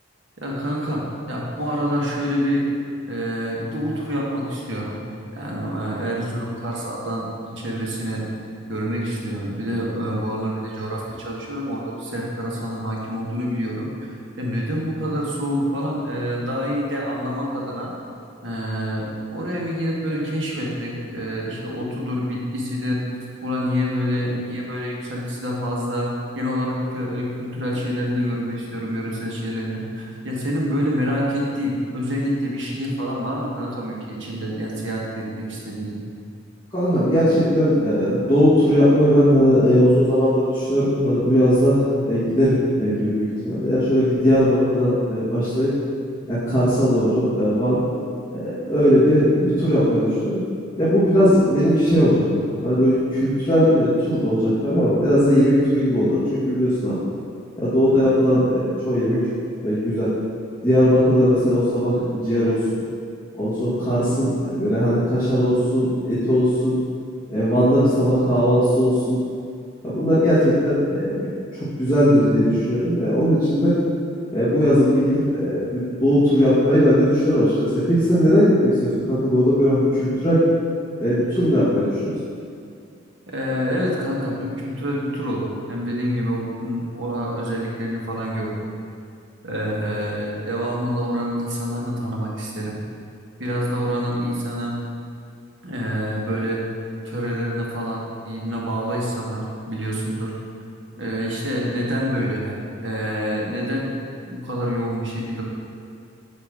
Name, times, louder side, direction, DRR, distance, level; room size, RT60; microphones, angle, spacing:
voice 1, 0.4-2.6 3.1-4.9 5.3-7.3 7.6-8.2 8.7-13.9 14.4-17.9 18.4-23.0 23.4-36.0 83.3-88.7 89.4-92.8 93.4-94.7 95.6-96.6 97.0-100.3 101.0-103.9 104.3-105.4, equal, 65° right, -3 dB, 1.4 m, -27 dB
voice 2, 36.7-45.7 46.2-47.8 48.3-50.4 50.8-57.0 57.6-59.2 59.6-60.1 60.6-62.8 63.3-66.7 67.3-69.2 69.8-73.8 74.3-80.4 81.0-82.1, equal, 20° left, -13 dB, 1.7 m, -18 dB
8.5 x 3.0 x 6.0 m, 2.3 s
head